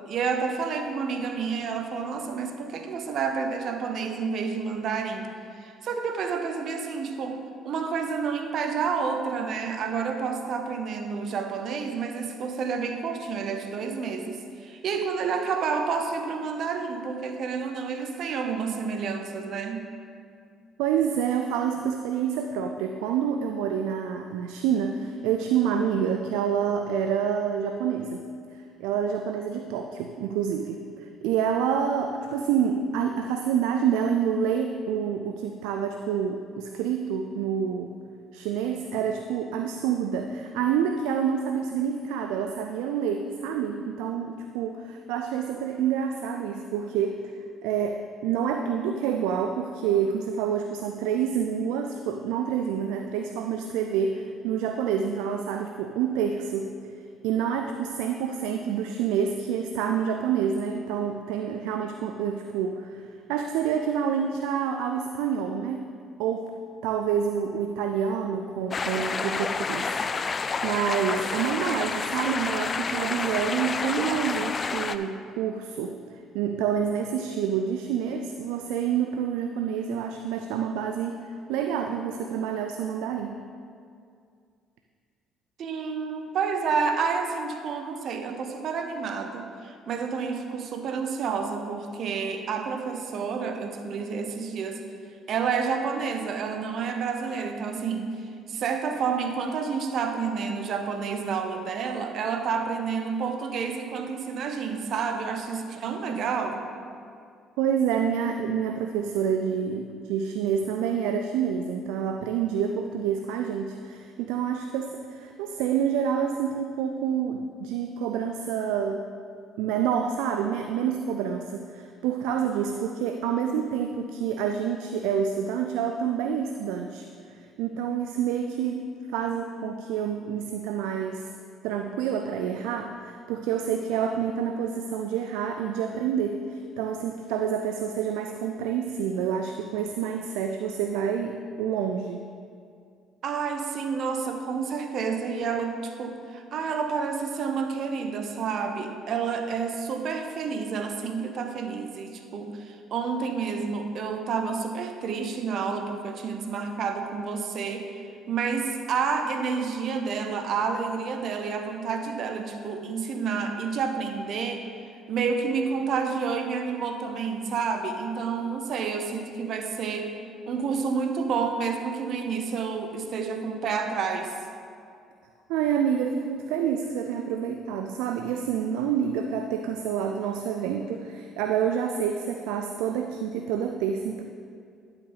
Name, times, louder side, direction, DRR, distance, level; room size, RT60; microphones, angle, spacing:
voice 1, 0.1-5.3 5.6-7.4 7.6-19.9 85.6-94.8 95.3-98.1 98.5-106.6 143.2-157.9 158.3-164.6 165.1-170.2 170.5-174.3, right 5 dB, 60° right, 6 dB, 0.8 m, -29 dB
voice 2, 20.8-28.2 28.8-37.9 38.3-47.3 47.6-56.7 57.2-63.0 63.3-65.9 66.2-66.5 66.8-69.9 70.4-76.0 76.3-83.4 107.6-119.1 119.6-131.3 131.6-142.2 175.5-184.2, right 8 dB, 80° right, 5 dB, 0.3 m, -28 dB
sound 1, 68.7-75.0, left 4 dB, 40° left, 0.4 m, -29 dB
11.5 x 5.8 x 4.0 m, 2.3 s
hypercardioid pair, 60°, 0 cm